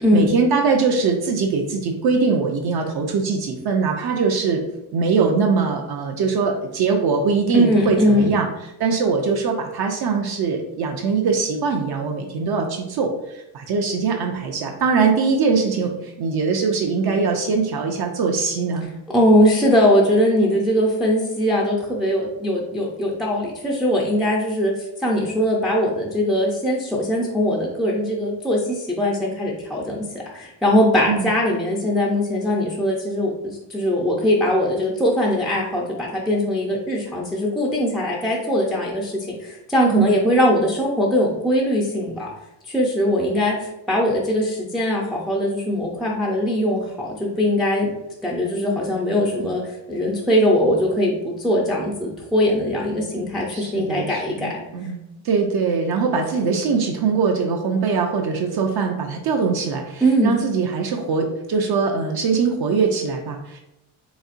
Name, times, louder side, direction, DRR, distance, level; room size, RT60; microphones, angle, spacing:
voice 1, 0.1-4.6 4.9-8.5 8.8-18.8 31.1-31.3 39.9-40.2 53.5-55.0 55.2-63.6, right 5 dB, 50° right, 2 dB, 0.5 m, -22 dB
voice 2, 7.5-8.3 19.1-24.7 25.0-30.1 30.3-42.3 42.7-47.9 48.2-54.9 60.0-60.4, equal, ahead, -2 dB, 0.4 m, -21 dB
4.1 x 3.6 x 2.4 m, 0.91 s
cardioid pair, 155°, 48 cm